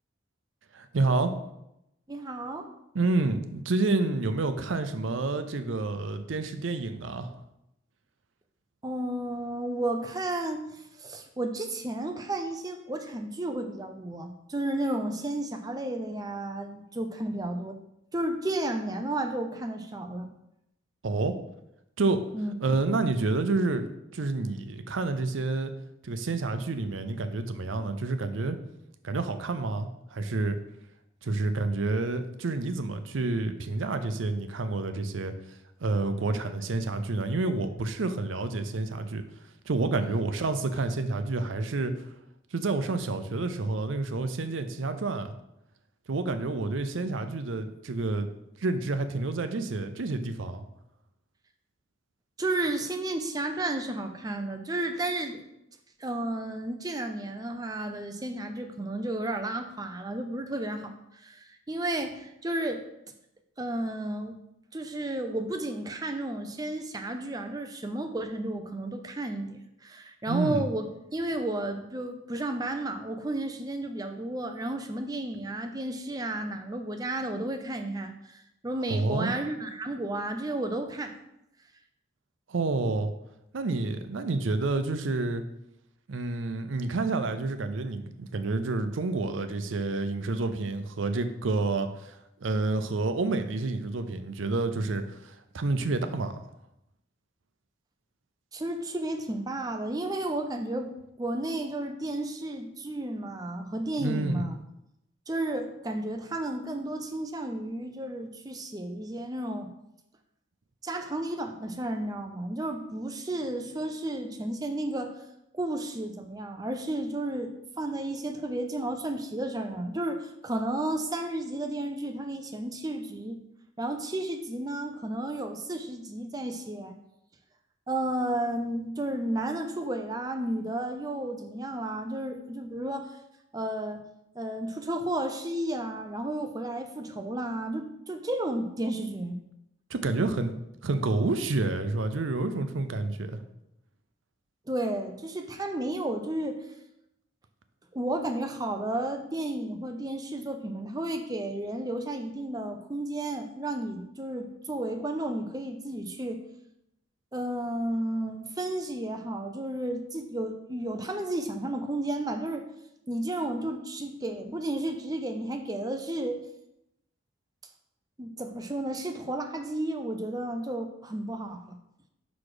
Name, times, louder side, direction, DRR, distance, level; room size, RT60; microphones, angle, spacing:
voice 1, 0.7-1.3 2.9-7.3 21.0-21.3 22.0-22.2 22.6-25.7 26.0-28.6 29.0-30.6 31.2-35.3 35.8-39.2 39.7-41.9 42.5-45.3 46.1-48.3 48.6-50.6 70.3-70.6 78.9-79.3 82.5-83.1 83.5-85.4 86.1-96.4 104.0-104.4 139.9-140.5 140.8-143.4, right 3 dB, 80° right, 9 dB, 0.6 m, -29 dB
voice 2, 2.1-2.7 8.8-17.8 18.1-20.3 22.3-22.5 52.4-55.4 56.0-62.9 63.6-64.4 64.7-70.9 71.1-81.2 98.5-104.5 105.3-109.7 110.8-115.2 115.5-123.4 123.8-126.9 127.9-133.2 133.5-134.1 134.4-139.4 144.7-146.6 147.9-156.4 157.3-162.7 163.1-166.4 168.2-171.8, right 1 dB, 20° right, 6 dB, 0.5 m, -32 dB
5.9 x 4.2 x 4.9 m, 0.83 s
head